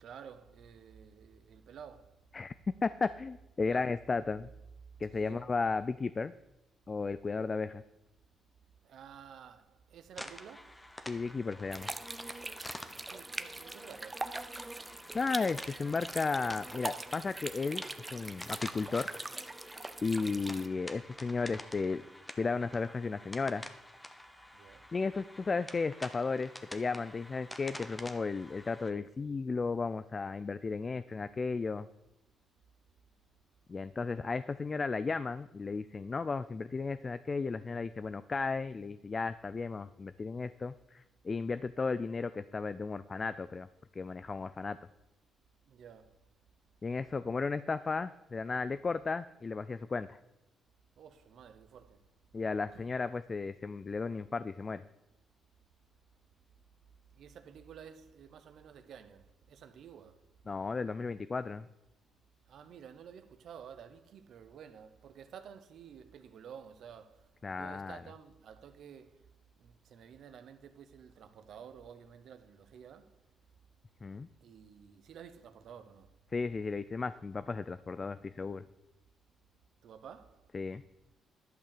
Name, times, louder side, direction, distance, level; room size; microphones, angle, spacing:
voice 1, 0.0-2.2 3.6-3.9 5.1-5.5 8.8-10.8 12.9-14.3 20.1-20.4 24.5-24.9 45.6-46.1 51.0-52.0 52.7-52.9 57.1-60.2 62.5-69.3 69.6-73.2 74.4-76.2 79.8-80.5, right 7 dB, 70° right, 0.9 m, -52 dB
voice 2, 2.8-4.5 5.0-6.3 6.9-7.8 11.1-11.9 15.1-19.1 20.0-22.0 22.4-23.6 24.9-31.9 33.7-43.7 44.0-44.8 46.8-50.2 52.3-54.8 60.5-61.7 67.4-68.0 74.0-74.3 76.3-78.6 80.5-80.8, left 4 dB, 30° left, 0.3 m, -34 dB
sound 1, 10.1-28.9, left 1 dB, 10° left, 1.0 m, -49 dB
sound 2, 11.7-20.7, right 2 dB, 15° right, 0.7 m, -42 dB
11.0 x 5.9 x 6.7 m
cardioid pair, 90°, 0 cm